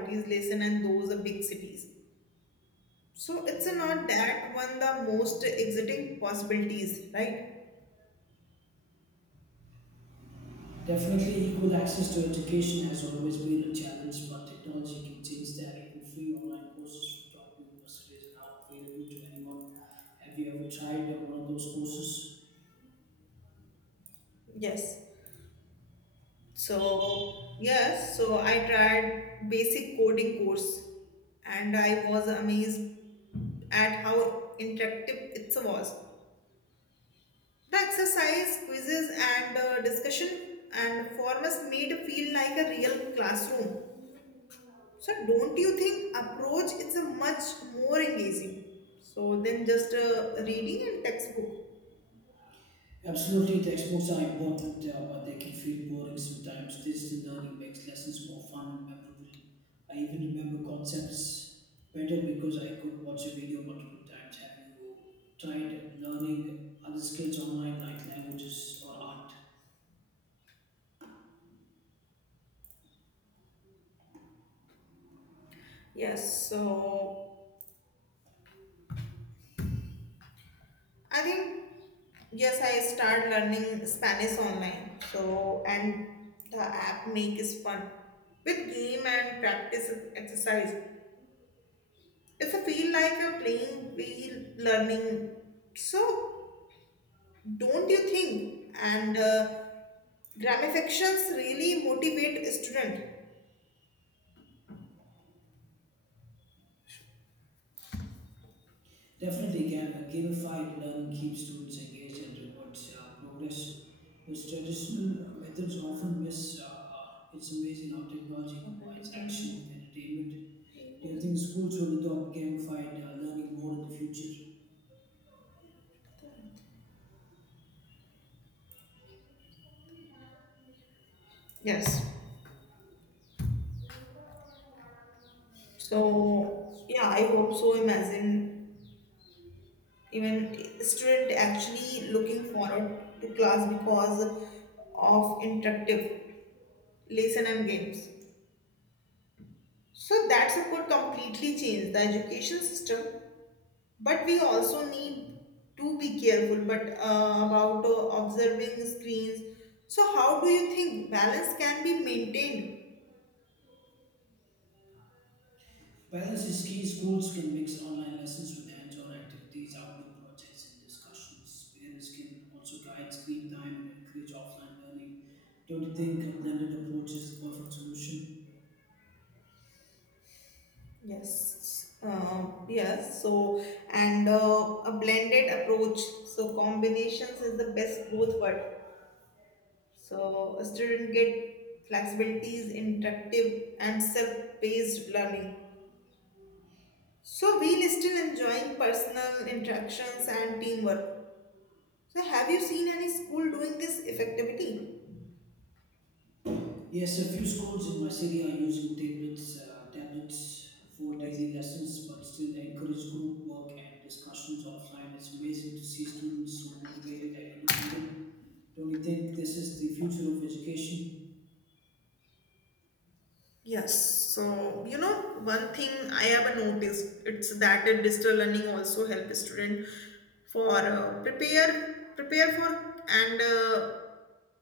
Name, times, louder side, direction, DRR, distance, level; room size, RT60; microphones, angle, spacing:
voice 1, 0.0-1.8 3.2-7.4 24.5-24.9 26.6-27.2 27.6-30.8 31.4-32.9 33.3-35.9 37.7-40.4 40.7-43.8 45.0-48.5 49.2-51.5 75.9-77.2 78.9-79.1 79.6-79.8 81.1-81.5 82.3-86.1 86.5-87.9 88.4-90.8 92.4-95.3 95.7-96.3 97.4-99.6 100.4-103.0 104.7-104.8 106.9-107.0 107.8-108.1 118.6-119.6 120.7-121.2 126.2-126.5 131.6-132.0 132.4-132.5 133.4-133.6 133.9-134.0 135.8-136.6 136.9-138.6 140.1-144.5 144.9-146.1 147.1-148.1 149.9-153.1 154.0-155.3 155.8-159.4 159.9-162.7 181.0-188.7 190.1-191.4 191.9-195.5 197.3-201.1 202.1-205.2 211.2-211.3 216.8-217.0 217.7-218.0 223.7-230.2 230.5-231.9 232.2-233.9, left 2 dB, 60° left, 5 dB, 1.3 m, -29 dB
voice 2, 9.6-22.3 25.3-25.5 26.4-26.5 26.8-27.6 28.3-28.5 44.0-45.1 50.8-50.9 52.1-59.4 59.9-61.5 61.9-65.1 65.4-69.4 71.0-71.2 71.4-71.5 74.1-74.3 74.9-75.8 78.5-78.9 85.0-85.4 91.2-91.3 108.8-120.4 121.0-124.4 125.3-125.5 126.3-126.5 126.7-127.4 128.7-129.2 129.9-130.7 132.7-132.9 133.8-136.0 136.5-136.6 139.4-139.5 142.6-142.7 144.8-145.0 146.6-146.8 147.7-147.8 163.1-163.2 163.7-163.9 164.8-165.2 165.6-178.4 181.5-181.6 182.0-182.6 186.6-186.7 187.3-187.5 188.8-189.0 189.4-189.5 196.3-196.8 200.2-200.3 206.4-218.1 218.8-221.2, right 1 dB, 35° right, -1 dB, 1.9 m, -37 dB
12.5 x 6.3 x 5.9 m, 1.2 s
head